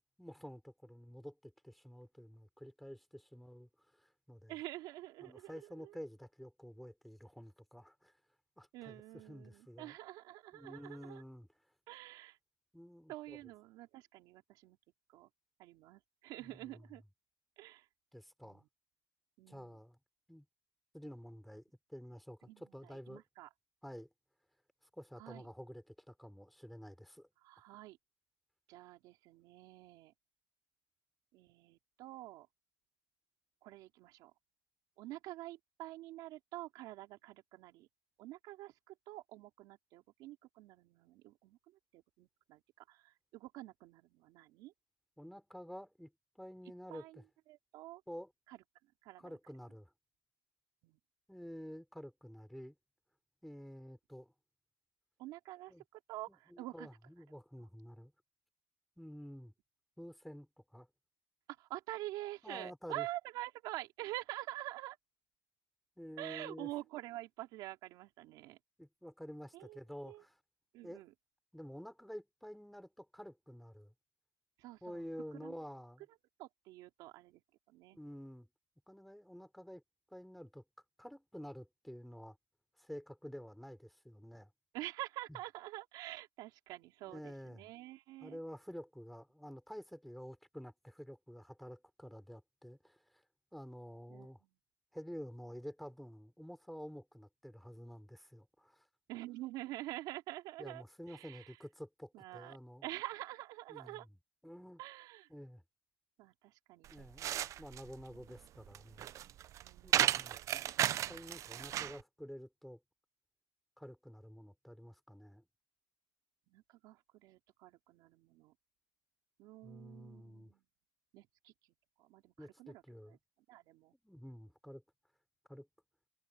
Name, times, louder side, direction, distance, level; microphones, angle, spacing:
voice 1, 0.0-3.7 4.0-4.6 5.2-8.1 8.6-10.0 10.5-11.5 12.7-13.5 16.4-16.9 18.1-18.6 19.5-20.0 20.3-20.5 20.9-21.6 21.9-23.2 23.8-24.1 24.9-27.3 45.2-46.1 46.4-47.2 48.1-48.3 49.2-49.9 51.3-52.8 53.4-54.3 55.7-55.8 56.3-58.1 59.0-59.5 60.0-60.9 62.4-63.1 66.0-66.7 68.8-70.4 70.8-71.0 71.5-73.9 74.8-76.1 77.9-78.5 78.9-79.8 80.1-80.6 81.0-82.4 82.8-84.5 85.3-85.4 87.0-87.7 88.2-93.2 93.5-94.4 94.9-98.9 100.6-102.8 103.7-104.1 104.4-104.8 105.3-105.6 106.9-109.1 109.8-110.4 111.1-112.8 113.8-115.4 119.6-120.5 122.4-123.2 124.0-124.8 125.5-125.7, equal, ahead, 3.9 m, -50 dB
voice 2, 4.5-6.0 8.7-11.2 11.9-12.4 13.1-14.8 15.1-15.3 15.6-17.0 17.6-17.8 18.4-18.6 19.4-19.7 22.4-23.5 25.2-25.5 27.4-28.0 28.7-30.1 31.3-32.5 33.6-34.3 35.0-37.9 38.2-41.6 41.9-42.6 42.9-44.7 46.9-47.2 47.5-48.0 48.5-48.6 49.0-49.4 50.8-51.0 55.2-55.7 56.1-56.9 61.6-65.0 66.2-68.6 69.5-69.8 70.0-70.2 70.7-71.1 74.6-75.1 75.3-75.5 76.4-77.4 77.7-78.0 84.7-88.4 94.1-94.3 99.1-101.6 102.1-102.6 102.8-104.1 104.8-105.3 106.2-106.9 107.3-107.4 109.6-110.2 116.5-118.5 119.4-120.6 121.1-121.5 122.0-122.8 123.1-123.2 123.5-123.9, right 17 dB, 85° right, 3.2 m, -47 dB
Broken plates, 106.8-112.0, right 11 dB, 50° right, 0.4 m, -34 dB
cardioid pair, 130°, 7 cm